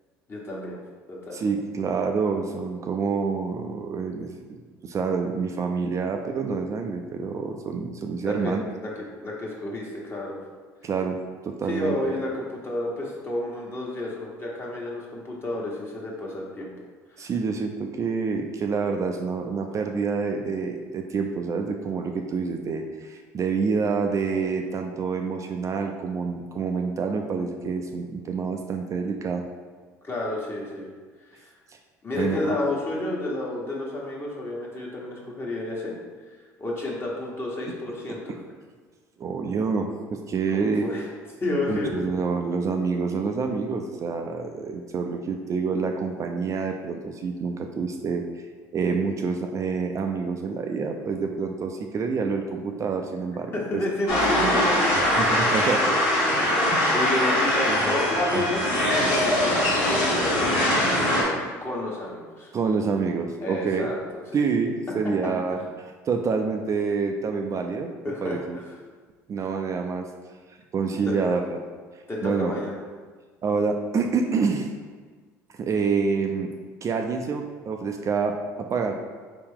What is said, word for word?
Yo también, Sí, totalmente. claro, son como, eh, o sea, mi familia, pero no de sangre, pero son, son mis La que, hermanos. la que, la que escogiste, claro. Claro, Sí, hoy en totalmente. la computadora, pues todo el mundo los días son- ya camellan los computadores y se le pasa el tiempo. Sí, yo siento que, que la verdad es una, una pérdida de, de- de tiempo, ¿sabes? De como lo que tú dices, de, de vida, de tanto emocional como, como mental, me parece que es un, un tema bastante delicado. Claro, sí, sí. Mire que Bueno, del lado parce, suyo, del lado de los amigos, obviamente yo también escogería ese. Ochenta punto seis por ciento. obvio, es ¿Cómo fue? que Sí, pues, obvio. no, los amigos son los amigos, o sea, son lo que te digo, la compañía, de pronto si nunca tuviste eh, muchos eh, amigos en la vida, pues de pronto sí creería lo del computador, sin embargo, pues... Sí, no tiene amigos. Uy, yo no diría, o amigos con los amigos. Con los amigos, ok. Exacto, sí. Sí, sería totalmente también válido, me parece. Una manera más Te, conciliadora. te toca Bueno, mañana. ahora, eh, que alguien se ofrezca a pagar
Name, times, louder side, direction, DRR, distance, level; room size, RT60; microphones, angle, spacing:
voice 1, 0.3-0.8 1.1-1.4 8.2-8.5 8.8-8.9 9.2-10.4 11.7-16.7 17.1-17.3 30.0-30.9 31.3-31.5 32.0-35.9 36.6-38.3 40.5-41.1 41.4-42.1 53.5-55.2 56.2-58.6 58.9-59.6 59.9-61.3 61.6-62.9 63.4-64.0 64.3-64.5 65.5-65.6 68.0-68.6 69.4-69.5 71.1-71.4 72.1-72.8, left 1 dB, 30° left, -3 dB, 1.3 m, -31 dB
voice 2, 1.3-4.6 4.8-8.6 10.8-11.2 11.4-12.0 17.2-29.4 32.1-32.6 39.2-40.9 41.7-48.2 48.7-53.8 55.0-55.8 56.7-57.0 57.7-57.8 58.3-58.5 62.5-63.9 64.3-67.9 68.2-68.6 69.3-70.1 70.7-71.4 72.2-72.6 73.4-74.7 75.6-76.5 76.8-78.9, right 5 dB, 40° right, 3 dB, 0.4 m, -27 dB
sound 1, 54.1-61.2, left 1 dB, 80° left, 1.4 m, -22 dB
4.5 x 2.9 x 3.6 m, 1.4 s
supercardioid pair, 75°, 8 cm